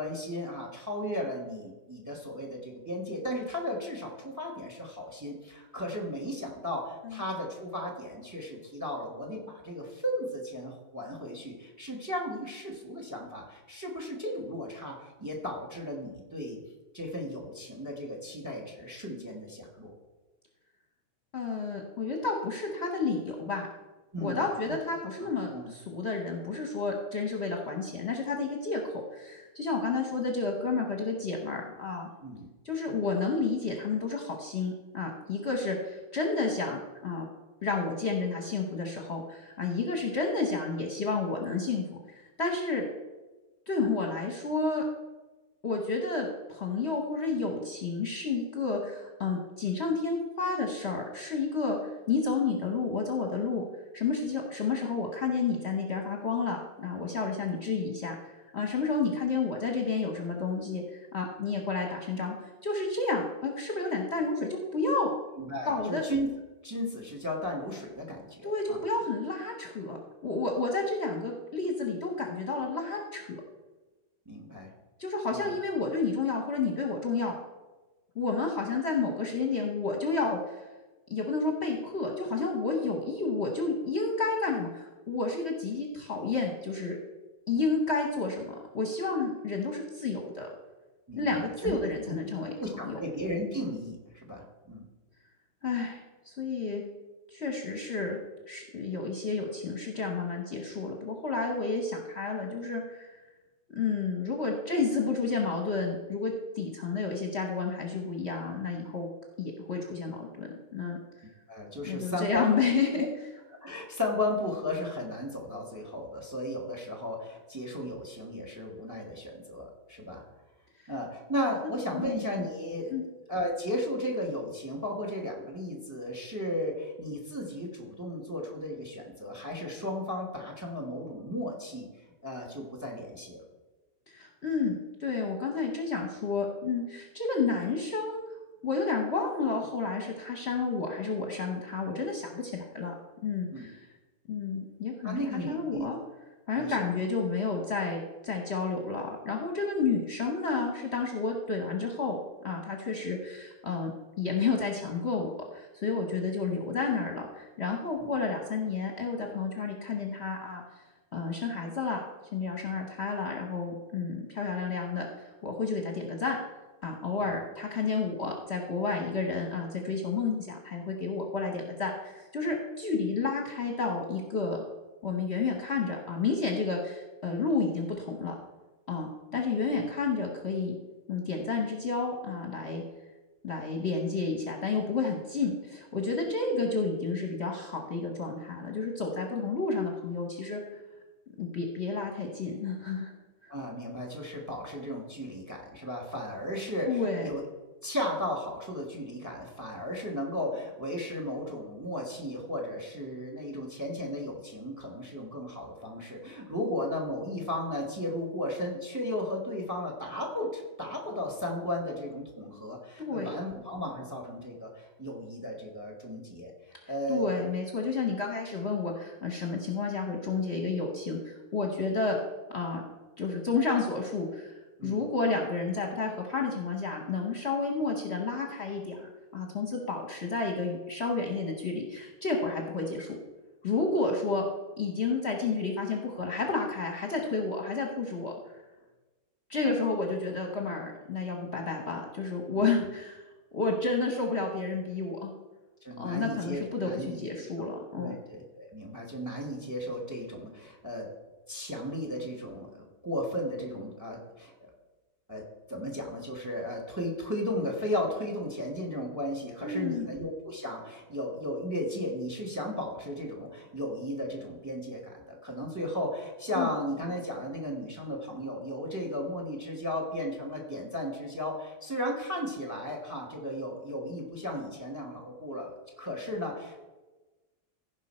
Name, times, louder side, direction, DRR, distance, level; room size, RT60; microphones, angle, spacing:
voice 1, 0.0-16.6 16.9-19.9 24.1-24.8 25.5-25.7 32.2-32.5 65.4-66.3 66.6-68.8 74.2-74.7 75.3-75.6 91.1-92.1 92.6-94.8 111.5-112.5 112.9-113.1 113.6-120.2 120.9-123.0 123.3-131.9 132.2-133.4 143.5-143.7 145.0-145.9 146.6-146.9 147.6-147.7 158.0-158.1 167.2-167.3 193.5-197.4 197.8-216.5 216.9-217.3 224.8-225.0 242.5-242.7 245.8-247.2 247.6-251.1 251.5-254.7 255.3-255.4 255.7-275.7 276.0-276.8, left 1 dB, 10° right, 1 dB, 1.3 m, -35 dB
voice 2, 21.3-23.7 24.2-32.1 32.6-37.3 37.6-41.8 42.1-42.8 43.7-44.8 45.6-53.6 53.9-60.8 61.1-65.1 65.7-66.0 68.4-70.0 70.2-73.4 75.0-77.3 78.1-80.6 81.1-87.0 87.5-90.5 91.2-92.5 92.8-93.0 95.6-96.0 96.3-96.8 97.3-98.2 98.5-103.2 103.8-109.1 109.4-111.0 111.8-113.1 121.9-122.2 122.9-123.0 134.1-138.2 138.6-142.9 143.2-143.7 144.3-146.0 146.5-152.2 152.4-153.9 154.2-160.6 161.1-162.0 162.3-165.1 165.4-166.4 166.8-174.6 175.0-178.3 178.9-180.8 181.1-182.8 183.4-190.6 191.4-193.1 193.4-193.5 196.9-197.3 213.0-213.3 217.1-222.2 222.5-222.8 223.2-233.2 233.6-234.5 234.8-238.3 239.5-243.2 243.5-245.3 246.0-248.1 259.6-260.1 266.5-266.7, left 4 dB, 45° left, 2 dB, 1.1 m, -31 dB
15.5 x 5.3 x 4.3 m, 1.2 s
omnidirectional pair, 1.9 m